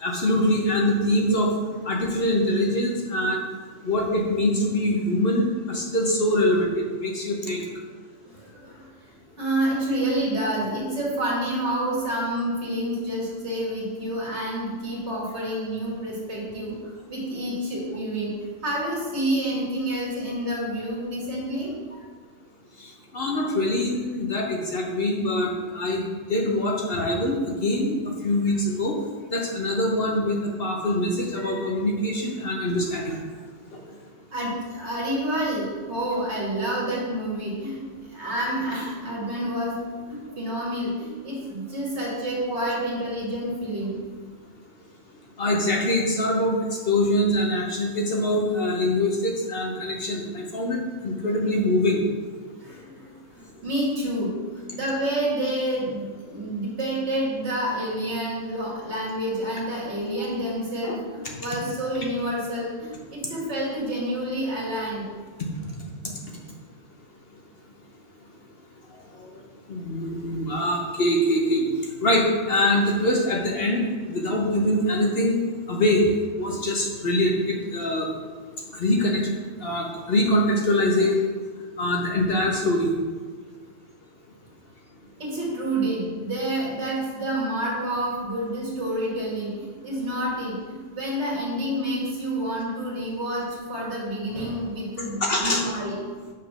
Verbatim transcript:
Absolutely, and the themes of artificial intelligence and what it means to be human are still so relevant. It makes you think. Uh, it really does. It's a funny how some films just stay with you and keep offering new perspective with each viewing. Have you seen anything else in the view recently? Uh, not really in that exact way, but I did watch Arrival again a few weeks ago. That's another one with a powerful message about communication and understanding. At Arrival, oh, I love that movie. Am Urban was phenomenal. It's just such a quiet, intelligent film. Uh, exactly, it's not about explosions and action, it's about uh, linguistics and connection. I found it incredibly moving. Me too. The way they depicted the alien lo- language and the alien themselves was so universal. It felt genuinely aligned. Mm, ah, okay, okay, okay. Right, and the twist at the end, without giving anything away, was just brilliant. It uh, reconnect, uh, recontextualizing uh, the entire story. It's a true deed. There, that's the mark of good storytelling, is not it? When the ending makes you want to rewatch for the beginning with Bill Murray.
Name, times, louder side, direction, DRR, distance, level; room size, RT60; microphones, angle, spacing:
voice 1, 0.0-1.5 1.9-3.4 3.8-7.6 23.1-28.9 29.3-33.2 45.4-46.6 46.8-52.0 60.8-61.0 69.7-71.6 72.0-73.8 74.1-75.4 75.7-76.0 76.4-78.1 78.8-79.2 79.6-81.2 81.8-82.9 95.2-95.6, left 1 dB, 50° left, 0 dB, 1.0 m, -24 dB
voice 2, 8.3-9.1 9.4-18.3 18.6-21.7 34.3-37.8 38.1-39.8 40.1-44.0 52.6-65.1 85.2-96.0, right 1 dB, 55° right, -5 dB, 2.2 m, -28 dB
6.3 x 3.7 x 5.9 m, 1.5 s
omnidirectional pair, 1.3 m